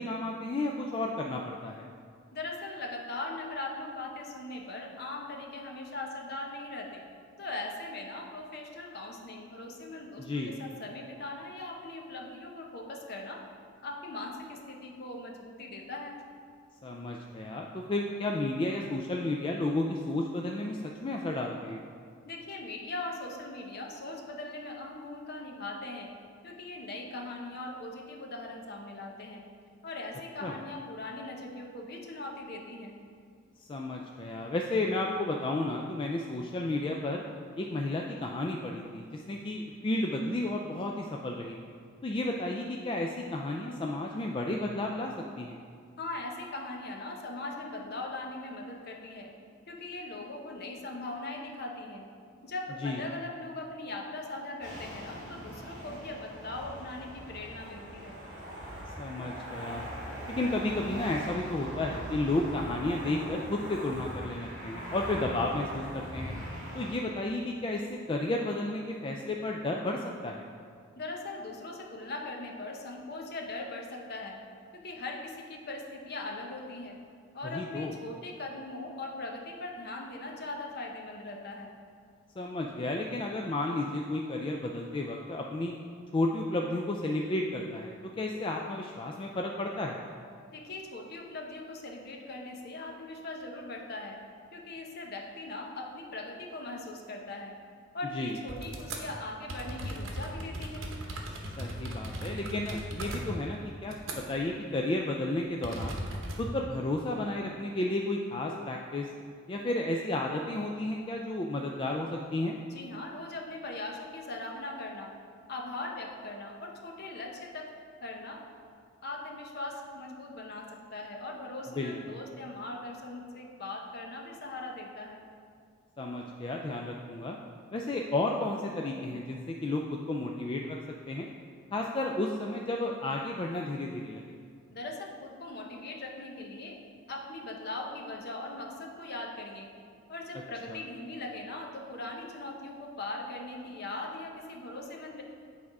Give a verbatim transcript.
काम आते हैं या कुछ और करना पड़ता है? दरअसल लगातार नकारात्मक बातें सुनने पर आम तरीके हमेशा असरदार नहीं रहते। तो ऐसे में ना प्रोफेशनल काउंसलिंग, भरोसेमंद जी। दोस्तों के साथ समय बिताना या अपनी उपलब्धियों पर फोकस करना आपकी मानसिक स्थिति को मजबूती देता है। समझ गया। तो फिर क्या मीडिया या सोशल मीडिया लोगों की सोच बदलने में सच में असर डालते हैं? देखिए, मीडिया और सोशल मीडिया सोच बदलने में अहम भूमिका निभाते हैं, क्योंकि ये नई कहानियां और पॉजिटिव उदाहरण सामने लाते हैं। और ऐसी अच्छा, कहानियां पुरानी नजरियों को भी चुनौती देती हैं। समझ गया। वैसे मैं आपको बताऊँ ना तो मैंने सोशल मीडिया पर एक महिला की कहानी पढ़ी थी जिसने कि फ़ील्ड बदली और बहुत ही सफल रही। तो ये बताइए कि क्या ऐसी कहानियाँ समाज में बड़े बदलाव ला सकती हैं? हाँ, ऐसी कहानियां ना समाज में बदलाव लाने में मदद करती है, क्योंकि ये लोगों को नई संभावनाएं दिखाती हैं। जब जी। अलग अलग लोग अपनी यात्रा साझा करते हैं ना, तो दूसरों को भी ये बदलाव अपनाने की प्रेरणा मिलती है। समझ गया। लेकिन कभी-कभी ना ऐसा भी तो होता है कि लोग कहानियाँ देखकर खुद से तुलना करने लगते हैं और फिर दबाव महसूस करते हैं। तो ये बताइए कि क्या इससे करियर बदलने के फैसले पर डर बढ़ सकता है? दरअसल दूसरों से तुलना करने पर संकोच या डर बढ़ सकता है, क्योंकि हर किसी की परिस्थितियां अलग होती हैं। और वही तो। अपने छोटे कदमों और प्रगति पर ध्यान देना ज्यादा फायदेमंद रहता है। समझ गया। लेकिन अगर मान लीजिए कोई करियर बदलते वक़्त अपनी छोटी उपलब्धियों को सेलिब्रेट करता है, तो क्या इससे आत्मविश्वास में फ़र्क पड़ता है? देखिए, छोटी उपलब्धियों को सेलिब्रेट करने से आत्मविश्वास जरूर बढ़ता है, क्योंकि इससे व्यक्ति ना अपनी प्रगति को महसूस करता है। और जी। ये छोटी खुशियां आगे बढ़ने की ऊर्जा भी देती है। सही बात है। लेकिन ये भी तो है ना कि क्या बताइए कि करियर बदलने के दौरान खुद पर भरोसा बनाए रखने के लिए कोई खास प्रैक्टिस या फिर ऐसी आदतें होती हैं क्या जो मददगार हो सकती हैं? जी हाँ, रोज अपने प्रयासों की सराहना करना, आभार व्यक्त करना और छोटे लक्ष्य तक करना आत्मविश्वास मजबूत बना सकता है। और भरोसेमंद बिल्कुल। दोस्त या मार्गदर्शन से बात करना भी सहारा देता है। समझ गया, ध्यान रखूँगा। वैसे और कौन-से तरीके हैं जिनसे कि लोग खुद को मोटिवेट रख सकते हैं, खासकर उस समय जब आगे बढ़ना धीरे-धीरे लगे? दरअसल खुद को मोटिवेट रखने के लिए अपनी बदलाव की वजह और मकसद को याद करिए। और जब अच्छा। प्रगति धीमी लगे ना, तो पुरानी चुनौतियों को पार करने की याद या किसी भरोसेमंद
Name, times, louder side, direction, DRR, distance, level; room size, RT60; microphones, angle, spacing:
voice 1, 0.0-1.9 10.2-10.5 16.8-21.8 30.4-30.6 33.7-37.2 37.6-41.6 42.0-45.6 52.8-53.0 59.0-59.9 60.3-66.3 66.7-70.5 77.4-77.9 82.4-85.7 86.1-90.0 98.1-98.3 101.6-106.0 106.4-109.1 109.5-112.6 121.8-121.9 126.0-127.4 127.7-130.8 131.1-131.3 131.7-134.3 140.7-140.8, left 2 dB, 25° left, 1 dB, 0.3 m, -32 dB
voice 2, 2.3-7.0 7.4-13.4 13.8-16.2 22.2-26.1 26.4-29.5 29.8-33.0 46.0-49.3 49.7-52.1 52.4-58.2 71.0-74.4 74.7-77.0 77.3-81.7 90.5-94.2 94.5-97.6 97.9-100.9 112.7-115.1 115.5-117.7 118.0-118.5 119.0-125.2 134.7-136.8 137.1-139.7 140.1-145.2, left 2 dB, 55° left, 1 dB, 0.8 m, -40 dB
sound 1, 54.6-67.0, equal, 35° right, 1.8 m, -41 dB
Typing on keyboard, 98.5-99.1 99.5-104.5 104.7-104.9 105.6-106.4, right 1 dB, 70° right, 0.9 m, -38 dB
8.6 x 3.5 x 4.7 m, 2.2 s
head